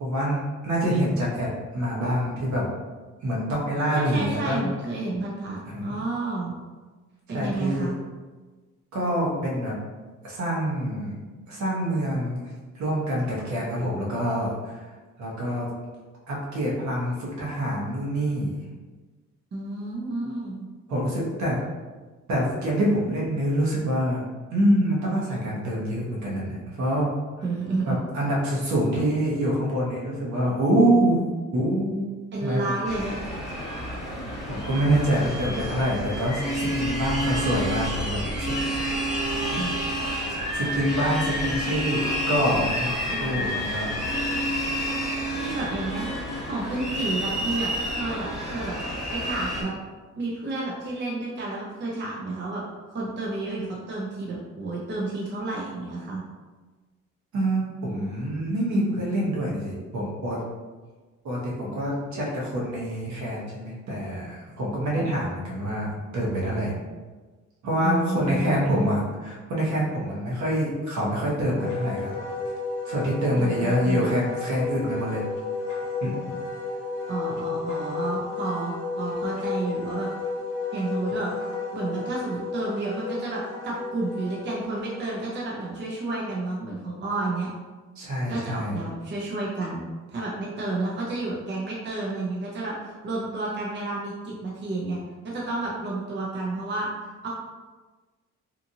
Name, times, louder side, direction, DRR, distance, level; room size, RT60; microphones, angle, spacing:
voice 1, 0.0-2.6 3.2-4.6 5.6-5.9 7.3-7.9 8.9-9.7 10.2-11.2 11.5-12.5 12.7-14.8 15.2-15.7 16.3-18.5 20.9-21.6 22.3-24.2 24.5-27.1 27.9-31.3 31.5-32.1 32.4-32.7 34.5-38.5 39.5-39.7 40.5-43.9 57.3-60.4 61.2-66.7 67.6-72.1 72.9-75.2 76.0-76.1 88.0-88.7, equal, 70° right, -4 dB, 1.0 m, -26 dB
voice 2, 3.9-6.6 7.3-7.9 19.5-20.7 27.4-28.0 32.3-33.3 39.6-39.7 41.3-41.6 43.1-43.7 45.0-48.7 49.1-49.7 50.2-52.6 52.9-56.2 67.8-68.9 73.4-74.1 77.1-80.1 80.7-81.3 81.7-87.5 88.3-95.0 95.2-96.9 97.2-97.3, right 2 dB, 35° right, -4 dB, 0.7 m, -31 dB
sound 1, 32.8-49.6, equal, ahead, 1.1 m, -29 dB
Wind instrument woodwind instrument, 71.6-86.3, left 4 dB, 90° left, 0.8 m, -33 dB
2.9 x 2.5 x 2.6 m, 1.3 s
cardioid pair, 90°, 30 cm